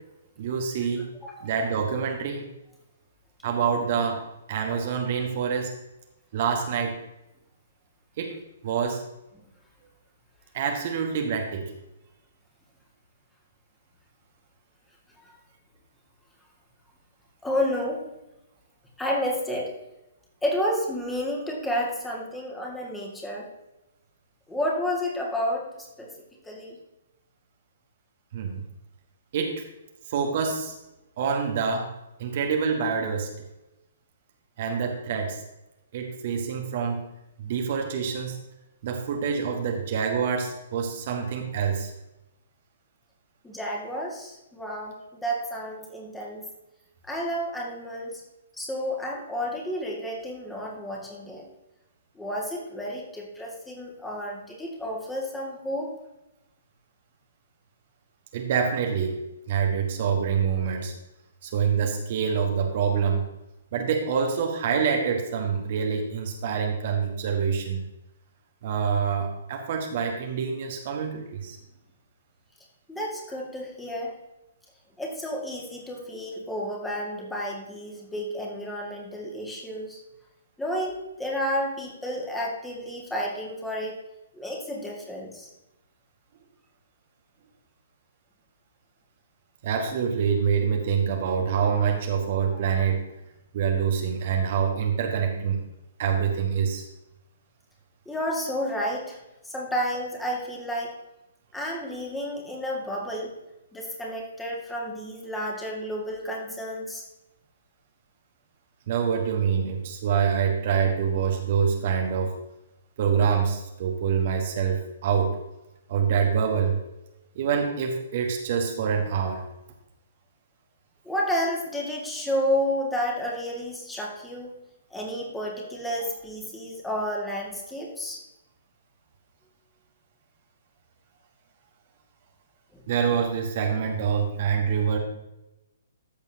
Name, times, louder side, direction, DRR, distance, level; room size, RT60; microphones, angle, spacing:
voice 1, 0.4-1.1 1.4-2.5 3.4-4.2 4.5-5.7 6.3-6.9 8.2-8.3 8.6-9.0 10.5-11.7 28.3-28.6 29.3-29.6 30.1-30.7 31.2-31.9 32.2-33.3 34.6-35.4 35.9-37.0 37.4-38.4 38.8-41.9 58.3-59.2 59.5-60.9 61.4-63.2 63.7-67.8 68.6-71.6 89.6-93.0 93.5-95.6 96.0-96.8 108.9-112.3 113.0-115.4 115.9-116.8 117.3-119.4 132.9-135.0, right 6 dB, 45° right, 3 dB, 1.3 m, -26 dB
voice 2, 17.4-18.0 19.0-19.7 20.4-23.5 24.5-26.1 26.5-26.8 43.4-46.5 47.1-48.2 48.6-51.5 52.2-55.9 72.9-74.1 75.0-80.0 80.6-84.0 84.3-85.5 98.1-100.9 101.5-103.3 103.7-107.0 121.0-124.5 124.9-128.2 132.7-132.8, equal, 5° left, -2 dB, 1.9 m, -31 dB
13.5 x 7.0 x 2.8 m, 0.94 s
figure-of-eight pair, 120°, 0 cm